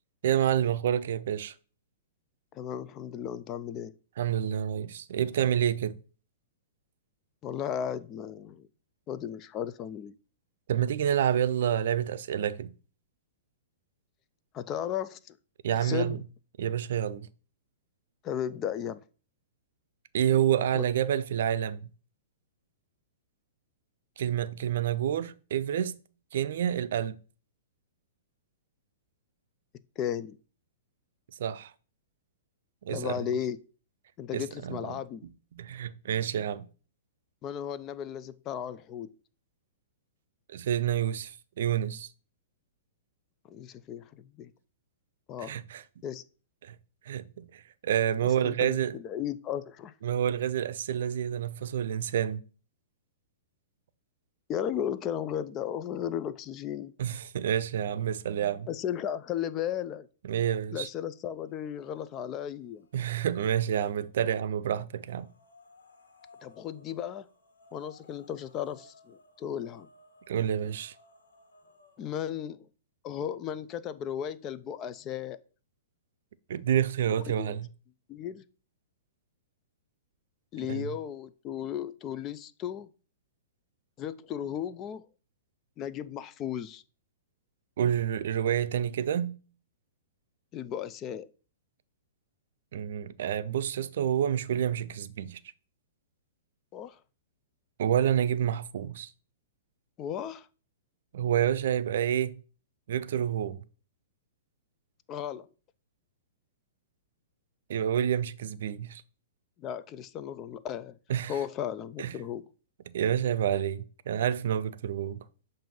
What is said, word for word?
يا معلم، اخبارك إيه يا باشا؟ تمام، الحمد لله. وانت عامل ايه؟ الحمد لله يا ريس. ايه بتعمل ايه كده؟ والله قاعد ما فاضي، مش عارف اعمل ايه. طب ما تيجي نلعب، يلا لعبة أسئلة كده. هتعرف يا عم تكسب؟ يلا. يا باشا يلا. طب ابدأ يلا. ايه هو اعلى جبل في العالم؟ كلمة كلمناجور، ايفرست، كينيا، الألب. التاني. صح. طب اسأل يا باشا. عليك، انت جيت لي في اسأل. ملعبي. ماشي يا عم. من هو النبي الذي ابتلعه الحوت؟ سيدنا يوسف يونس. يوسف ايه يخرب بيتك. اه. اسم آه ما هو اسم انت الغاز مش في العيد اصلا. ما هو الغاز الأساسي الذي يتنفسه الإنسان؟ يا راجل قول كلام غير ده، هو في غير الاكسجين؟ ماشي يا عم، اسأل يا عم. بس انت خلي بالك، ايه يا باشا؟ الاسئله الصعبه دي غلط عليا. ماشي يا عم، اتريق يا عم، براحتك يا عم. طب خد دي بقى، وانا واثق ان انت مش هتعرف تقولها. قول يا باشا. من هو من كتب رواية البؤساء؟ اديني اختيارات يا معلم. شكسبير، ليو أيوة. تو- تولستو، فيكتور هوجو، نجيب محفوظ. قول الرواية تاني كده. البؤساء. أمم، آه، بص يا اسطى، هو مش ويليام شكسبير واه. ولا نجيب محفوظ. واه. هو يا باشا هيبقى ايه؟ فيكتور هو. غلط. يبقى ويليام شكسبير. لا، كريستيانو رونالدو. آه. هو فعلا فيكتور هوجو. يا باشا هيبقى عليك، انا عارف ان هو فيكتور هو.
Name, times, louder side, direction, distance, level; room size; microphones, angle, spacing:
voice 1, 0.2-1.5 4.2-6.0 10.7-12.7 15.6-16.2 16.6-17.3 20.1-21.9 24.2-26.0 26.3-27.2 31.4-31.7 32.8-33.2 34.3-35.0 35.5-36.7 40.5-42.1 45.4-45.8 46.6-46.8 47.1-48.9 50.0-52.4 57.0-58.7 60.2-60.9 62.9-65.3 70.3-70.9 76.5-77.7 80.7-80.9 87.8-89.3 92.7-95.4 97.8-99.1 101.1-102.4 102.9-103.6 107.7-109.0 111.1-111.3 112.0-112.2 112.9-115.2, right 10 dB, 65° right, 0.4 m, -28 dB
voice 2, 2.5-3.9 7.4-8.7 9.1-10.1 14.5-15.4 15.8-16.2 18.2-19.0 20.7-20.8 30.0-30.4 32.9-33.6 34.2-35.3 37.4-39.2 43.5-44.5 45.3-45.5 46.0-46.2 48.2-49.9 54.5-56.9 58.7-60.1 60.7-62.9 66.4-67.3 67.7-69.9 72.0-72.7 73.0-75.4 77.2-77.6 78.1-78.4 80.5-82.9 84.0-85.1 85.8-86.8 90.5-91.3 96.7-97.0 100.0-100.5 105.1-105.5 109.6-111.0 111.3-112.5, left 9 dB, 30° left, 0.4 m, -35 dB
sound 1, 61.5-62.1 62.4-64.2 65.0-72.2, left 2 dB, 90° left, 1.3 m, -59 dB
7.4 x 2.6 x 5.4 m
hypercardioid pair, 135°, 0 cm